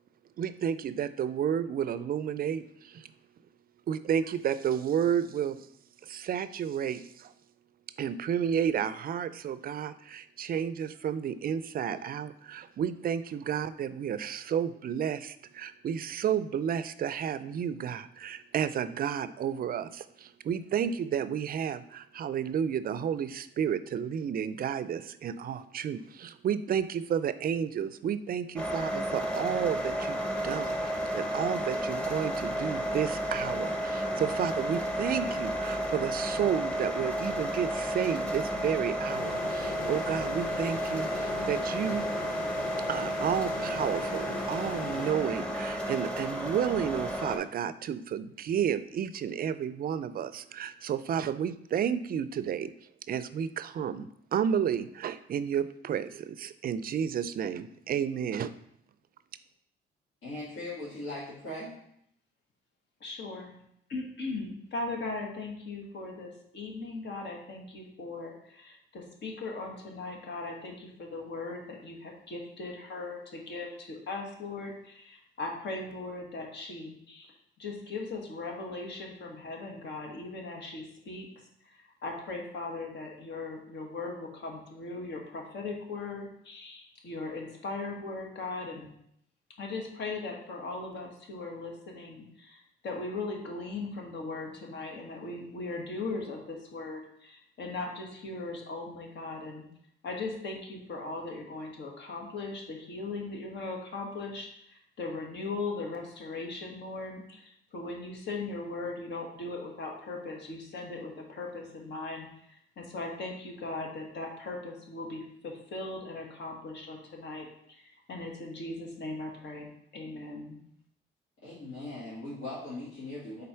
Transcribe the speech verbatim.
We thank you that the word will illuminate. We thank you that the word will saturate and permeate our hearts, oh God. Change us from the inside out. We thank you, God, that we are so blessed. We're so blessed to have you, God, as a God over us. We thank you that we have, hallelujah, the Holy Spirit to lead and guide us in all truth. We thank you for the angels. We thank you, Father, for all that you've done and all that you're going to do this hour. So, Father, we thank you for the souls that will even get saved this very hour. Oh, God, we thank you that you are all-powerful and all-knowing and, and willing, oh, Father God, to forgive each and every one of us. So, Father, we thank you today as we come humbly in your presence. In Jesus' name, amen. Andrea, would you like to pray? Sure. Father God, I thank you for this evening. God, I thank you for the speaker on tonight. God, I thank you for the word that you have gifted her to give to us, Lord. I pray, Lord, that she just gives us revelation from heaven, God, even as she speaks. I pray, Father, that your your word will come through, your prophetic word, your inspired word, God. And I just pray that for all of us who are listening, that we really glean from the word tonight, and that we, we are doers of this word and not just hearers only, God. And I just thank you for all that you're going to accomplish, the healing that you're going to accomplish, the renewal, the restoration, Lord. For when you send your word, you don't do it without purpose. You send it with a purpose in mind. And so I thank you, God, that that purpose will be fulfilled and accomplished on tonight. And it's in Jesus' name I pray. Amen. Amen. And we welcome each and every one.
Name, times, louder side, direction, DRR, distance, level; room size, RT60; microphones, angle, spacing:
voice 1, 0.4-3.1 3.9-5.7 6.0-7.3 8.0-42.0 42.9-52.7 53.1-58.5, right 8 dB, 50° right, 13 dB, 0.4 m, -31 dB
sound 1, 28.6-47.4, equal, 5° left, 1.0 m, -32 dB
sound 2, 39.1-45.8, left 6 dB, 45° left, 0.5 m, -41 dB
voice 2, 60.2-61.7 121.4-123.4, left 1 dB, 85° left, -9 dB, 2.1 m, -39 dB
voice 3, 63.0-63.6 63.9-77.3 77.6-81.3 81.6-88.9 89.6-99.7 100.0-112.3 112.8-120.6, left 3 dB, 60° left, 1 dB, 1.4 m, -39 dB
4.3 x 4.0 x 5.6 m, 0.72 s
cardioid pair, 90°, 20 cm